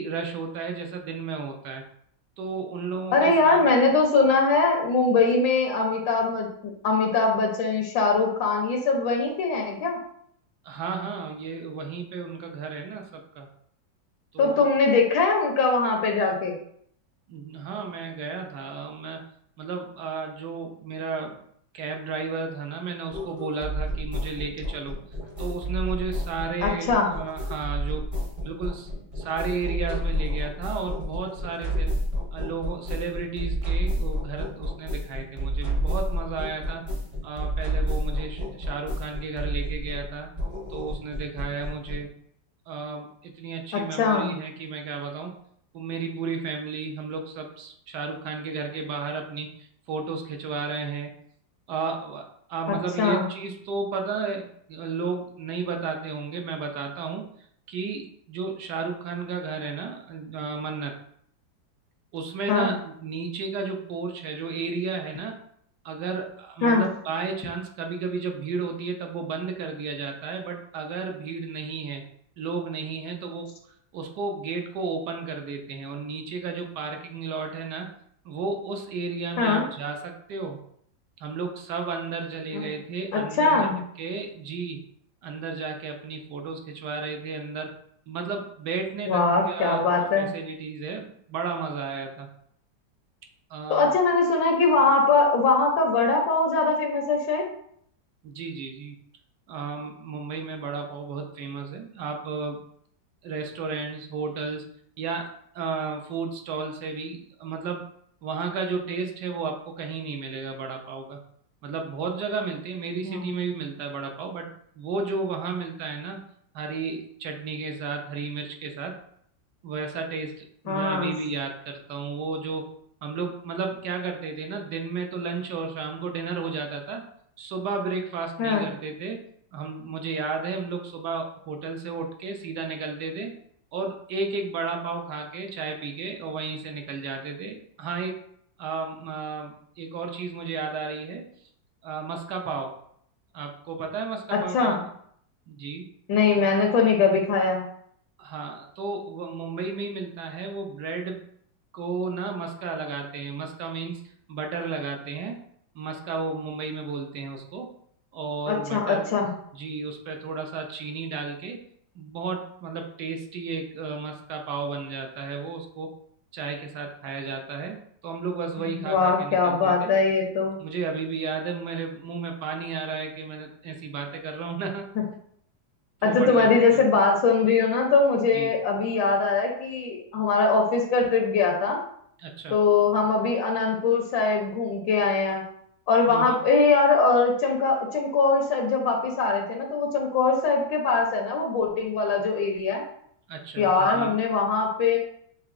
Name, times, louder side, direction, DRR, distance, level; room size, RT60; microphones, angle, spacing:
voice 1, 0.0-1.8 2.4-3.6 10.6-13.5 14.3-14.7 17.3-19.2 19.6-21.4 21.7-25.0 25.4-28.1 28.4-28.9 29.2-32.0 32.3-36.8 37.2-40.3 40.7-42.1 42.7-45.3 45.7-51.1 51.7-57.3 57.7-60.9 62.1-65.4 65.8-72.0 72.4-73.5 73.9-77.9 78.2-80.6 81.2-84.8 85.2-87.7 88.1-92.3 93.5-93.9 98.2-98.9 99.5-102.6 103.2-104.6 105.0-107.9 108.2-111.2 111.6-116.2 116.5-118.9 119.6-120.3 120.6-122.6 123.0-127.0 127.4-129.2 129.5-133.3 133.7-138.2 138.6-141.2 141.8-142.7 143.3-144.8 145.5-145.8 148.2-151.2 151.7-154.0 154.3-155.4 155.7-157.7 158.1-159.3 159.5-161.6 162.0-165.9 166.3-169.9 170.6-174.9 176.0-176.8 178.3-178.5 182.2-182.6 186.1-186.4 193.3-194.2, right 5 dB, 70° right, 4 dB, 1.1 m, -33 dB
voice 2, 3.1-10.0 14.4-16.6 26.6-27.1 43.7-44.3 52.7-53.3 62.5-62.7 66.6-66.9 79.4-79.6 82.5-82.7 83.1-83.8 89.0-90.3 93.7-97.5 113.0-113.3 120.7-121.1 128.4-128.7 144.3-144.8 146.1-147.6 158.5-159.3 168.6-170.5 176.0-181.8 182.5-185.4 185.9-192.8 193.6-195.0, left 4 dB, 75° left, 2 dB, 1.4 m, -22 dB
sound 1, 23.1-42.1, equal, 30° right, 0.6 m, -30 dB
5.8 x 2.9 x 2.5 m, 0.67 s
omnidirectional pair, 2.1 m